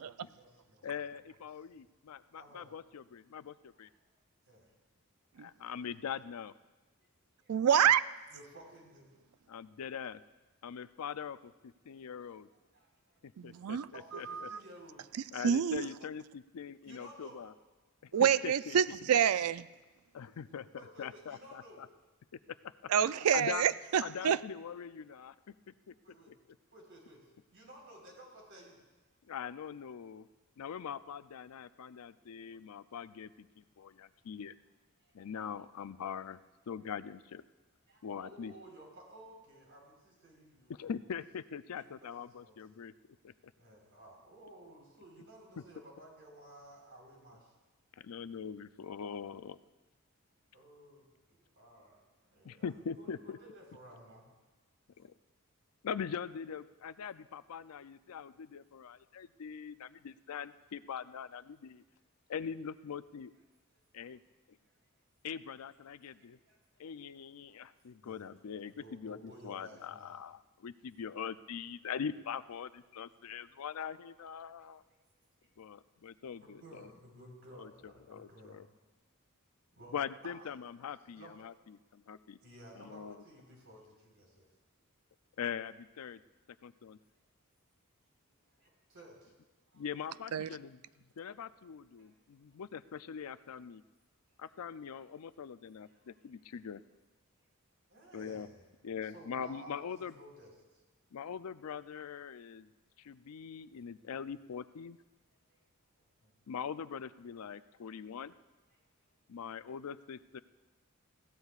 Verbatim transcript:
Uh, if I were you, my, my, my boss your brain, my boss your brain. I'm a dad now. What? I'm dead ass. I'm a father of a fifteen-year-old. I tell you, turning sixteen in October. Wait, your sister. Okay. I don't actually worry you now. Wait, wait, wait. You don't know, they don't tell you. I don't know. Now when my father died, now I found out say my father gave picking for Yaki here. And now I'm her still guardianship. Well, at least. Oh, okay, I'm she thought I want to bust your brain. Oh, so you don't know say Papa get away much. I don't know before. Not be just there. I say I be Papa now. You say I will be there for her. You say I mean they stand paper now. I mean the any no small thing. Hey, hey brother, can I get this? Hey, yeah, yeah. God, I beg. Wait till you on this one. Ah, wait till you all this. I didn't pass for all this nonsense. One I hear now. But but it's all good. Oh, sure, oh, sure. But at the same time, I'm happy. I'm happy. I'm happy. Yeah. Um, what did you do for the children? Uh, I'll be third, second son. Third. Yeah, my party they're never too old though. Most especially after me. After me, almost all of them are they still be children. So yeah, yeah. So my my older my older brother is should be in his early forties. My older brother should be like forty-one. My older sister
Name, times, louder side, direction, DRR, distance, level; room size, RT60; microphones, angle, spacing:
voice 1, 0.0-0.9 1.5-1.8 2.3-2.8 3.8-4.1 4.5-4.7 7.0-7.7 8.3-9.1 12.1-12.2 12.4-15.0 16.8-17.4 20.8-21.8 26.0-26.3 26.7-28.8 35.0-35.1 37.9-41.2 41.7-42.9 43.6-47.5 50.5-52.0 52.3-54.2 59.1-59.2 61.9-62.0 64.1-64.2 64.6-64.8 66.0-66.6 66.8-66.9 67.5-67.7 67.9-70.1 73.8-74.0 74.3-75.0 75.4-75.5 76.4-78.6 79.7-80.0 80.2-80.5 81.1-81.4 82.4-84.5 88.3-89.3 89.7-89.8 92.0-92.4 94.7-94.8 95.9-96.1 96.4-96.5 97.9-98.6 99.0-100.8 105.5-105.6 106.2-106.3 108.7-109.1, right 1 dB, 65° right, -1 dB, 4.1 m, -56 dB
voice 2, 0.8-3.9 5.4-6.5 9.5-10.2 10.6-11.5 11.9-12.5 13.2-14.3 15.3-17.5 18.0-18.8 20.1-20.7 21.0-21.9 23.3-23.6 24.0-25.5 25.9-26.0 29.3-30.3 30.6-34.5 35.1-36.4 36.7-37.4 38.0-38.5 40.8-42.9 43.2-43.3 48.0-49.6 52.4-53.4 55.0-55.1 55.8-61.8 62.3-63.3 63.9-64.2 65.2-66.4 66.8-74.8 75.6-76.9 77.6-77.7 78.1-78.7 79.9-81.5 81.9-82.4 82.7-83.2 85.4-86.2 86.6-87.0 89.7-90.8 91.2-93.8 94.4-96.8 98.1-98.5 98.8-100.1 101.1-102.7 103.0-105.0 106.5-108.3 109.3-110.4, left 7 dB, 80° left, 14 dB, 0.4 m, -42 dB
voice 3, 7.5-8.0 13.4-13.9 14.5-14.6 15.4-15.9 18.1-19.7 22.9-24.4 90.3-90.5, right 8 dB, 80° right, 16 dB, 0.4 m, -27 dB
21.0 x 16.0 x 2.4 m, 1.2 s
head